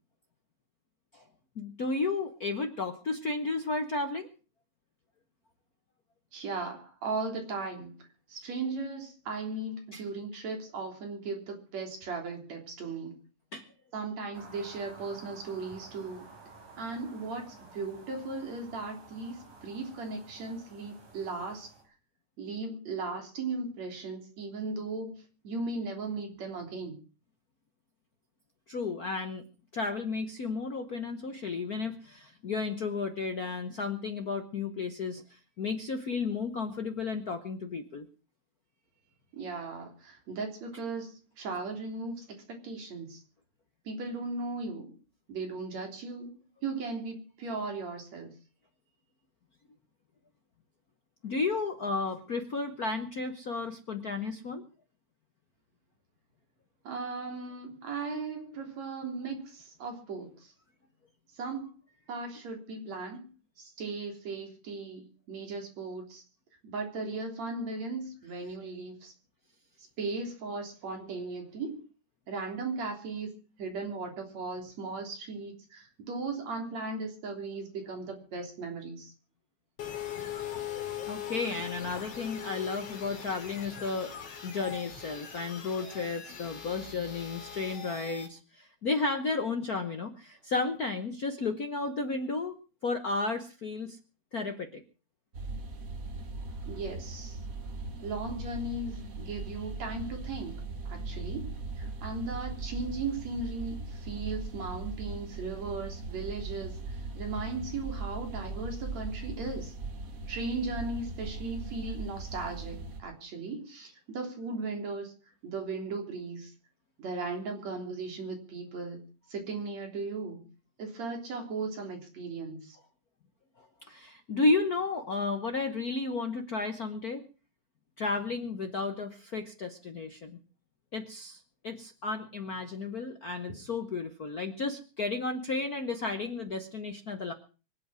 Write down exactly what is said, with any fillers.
Do you ever talk to strangers while traveling? Yeah, all the time. Strangers I meet during trips often give the best travel tips to me. Sometimes they share personal stories too. And what's beautiful is that these brief connections leave last leave lasting impressions even though you may never meet them again. True, and travel makes you more open and social, even if you're introverted, and something about new places makes you feel more comfortable and talking to people. Yeah, that's because travel removes expectations. People don't know you, they don't judge you. You can be pure yourself. Do you uh, prefer planned trips or spontaneous one? Um, I prefer mix of both. Some parts should be planned, stay, safety, major sports, but the real fun begins when you leave s- space for spontaneity. Random cafes, hidden waterfalls, small streets, those unplanned discoveries become the best memories. Okay, and another thing I love about traveling is the journey itself and road trips, the bus journeys, train rides. They have their own charm, you know. Sometimes just looking out the window for hours feels therapeutic. Yes, long journeys give you time to think, actually, and the changing scenery, fields, mountains, rivers, villages reminds you how diverse the country is. Train journeys especially feel nostalgic, actually. The food vendors, the window breeze, the random conversation with people sitting near to you is such a wholesome experience. Do you know uh, what I really want to try someday? Traveling without a fixed destination. It's it's unimaginable and it's so beautiful. Like just getting on train and deciding the destination at the last.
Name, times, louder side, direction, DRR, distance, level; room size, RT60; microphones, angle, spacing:
voice 1, 1.6-4.3 9.9-10.0 13.5-13.7 28.7-29.4 29.7-38.1 51.2-54.6 81.1-84.1 84.4-92.6 92.8-94.0 94.3-94.8 123.6-127.3 128.0-130.4 130.9-137.3, left 3 dB, 80° left, 7 dB, 0.8 m, -33 dB
voice 2, 6.3-13.2 13.9-16.3 16.8-21.7 22.4-27.0 39.3-43.2 43.9-45.0 45.3-48.3 56.8-60.5 61.3-61.7 62.1-63.3 63.6-66.2 66.6-69.1 70.0-71.8 72.3-79.1 96.7-97.4 98.0-101.5 101.8-109.7 110.3-115.1 115.4-116.5 117.0-120.5 120.8-122.8, right 3 dB, 60° right, 3 dB, 4.6 m, -37 dB
sound 1, 14.3-21.8, right 3 dB, 85° right, 6.5 m, -52 dB
sound 2, 79.8-88.3, left 9 dB, 55° left, 3.6 m, -41 dB
sound 3, 95.3-113.0, right 3 dB, 40° right, 1.3 m, -39 dB
24.5 x 8.3 x 6.1 m, 0.37 s
omnidirectional pair, 3.4 m